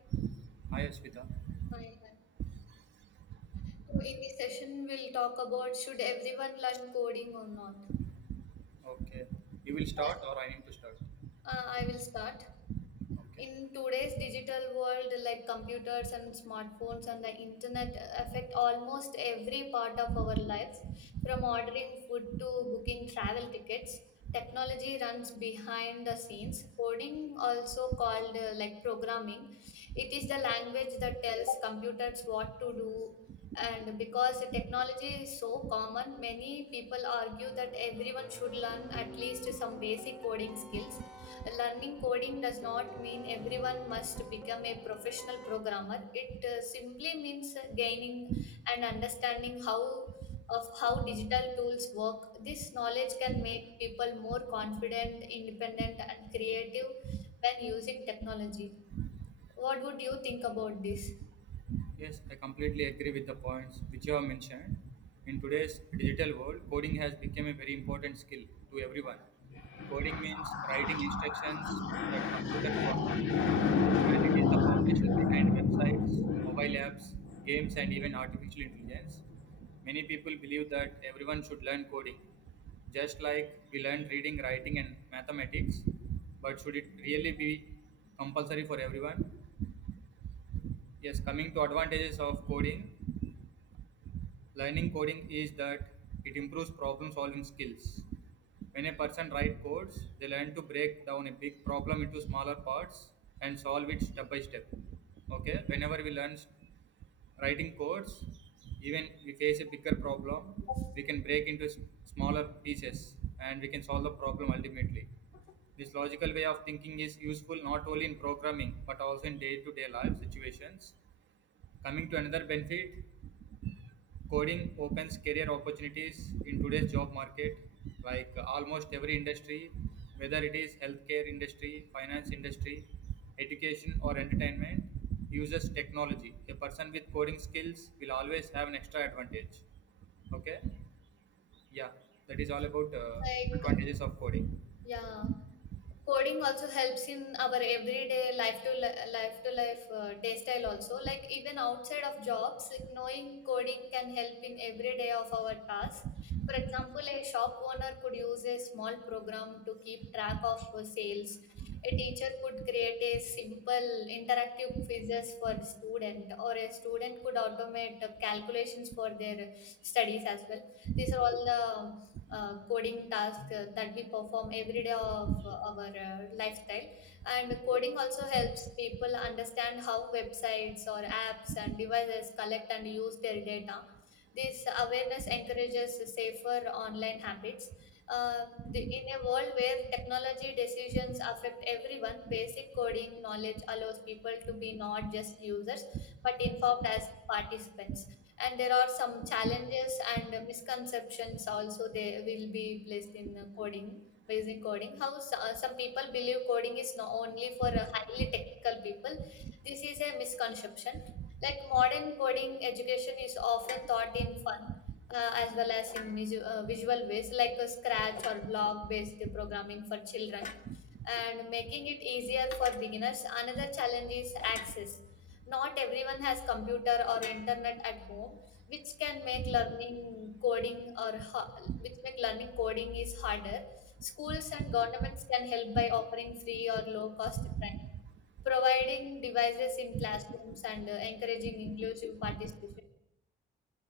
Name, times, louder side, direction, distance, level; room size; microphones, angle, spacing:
voice 1, 0.6-1.8 2.4-2.5 3.5-4.0 7.9-8.4 8.8-9.3 9.6-11.0 11.8-11.9 12.7-12.8 13.1-13.5 16.9-17.0 17.8-17.9 18.3-18.4 20.1-20.4 20.8-21.4 22.3-22.4 24.3-24.4 26.4-26.6 31.0-31.1 33.3-33.4 41.4-41.5 48.3-48.4 48.9-49.0 50.3-50.4 50.9-51.0 53.3-53.4 57.0-57.2 58.9-59.2 61.5-64.8 65.3-68.5 68.7-69.2 69.9-71.8 72.1-72.2 72.5-73.1 74.1-74.2 74.5-74.8 75.3-75.4 75.8-76.0 76.5-77.0 77.4-79.1 79.8-82.2 82.9-87.6 88.2-89.3 89.6-89.7 90.2-90.8 91.0-93.3 94.1-94.3 94.6-95.9 96.1-98.0 98.7-103.1 103.4-104.9 105.3-106.4 107.4-108.3 108.6-111.8 112.2-115.0 115.8-120.9 121.8-123.0 123.6-123.7 124.2-127.6 127.8-129.9 130.1-132.8 133.4-139.5 140.3-140.7 141.7-142.0 142.3-144.6 145.2-145.3 145.7-145.8 156.0-156.7 160.3-160.4 161.6-162.1 164.7-164.9 165.4-165.6 170.9-171.2 172.1-172.2 175.2-175.4 178.3-178.5 181.7-181.8 188.6-188.9 190.9-191.0 192.3-192.4 194.5-194.6 195.9-196.0 197.9-198.0 199.4-199.6 207.6-207.8 208.2-208.3 209.4-209.5 210.9-211.3 214.2-214.3 216.6-216.7 220.6-220.7 223.5-223.6 229.3-229.6 231.7-231.8 234.3-235.1 235.7-235.8 237.2-237.9 239.9-240.1 242.2-242.5, right 10 dB, 70° right, 1.5 m, -36 dB
voice 2, 1.7-2.2 3.9-7.8 10.0-10.1 11.4-12.3 13.4-20.7 21.0-24.0 24.3-33.1 33.5-40.9 41.2-48.3 48.7-50.1 50.5-56.0 56.3-56.9 57.4-58.7 59.6-61.1 69.5-78.1 78.9-79.9 110.7-110.8 143.2-143.7 144.9-145.3 146.1-155.9 156.5-161.4 161.8-171.9 172.3-178.5 178.8-183.8 184.3-187.5 188.1-195.8 196.2-198.0 198.4-204.0 204.3-208.3 208.6-211.0 211.4-214.7 215.1-220.5 221.0-224.9 225.5-228.4 228.7-231.9 232.2-233.6 234.0-237.7 238.4-242.5, left 7 dB, 80° left, 4.5 m, -35 dB
sound 1, 37.4-45.6, right 1 dB, 5° right, 7.2 m, -50 dB
sound 2, 213.6-214.0 215.9-216.5 218.1-218.8 220.4-220.8 222.6-222.9 224.4-225.1 227.0-228.2, left 5 dB, 40° left, 3.0 m, -46 dB
25.0 x 22.5 x 9.8 m
cardioid pair, 90°, 20 cm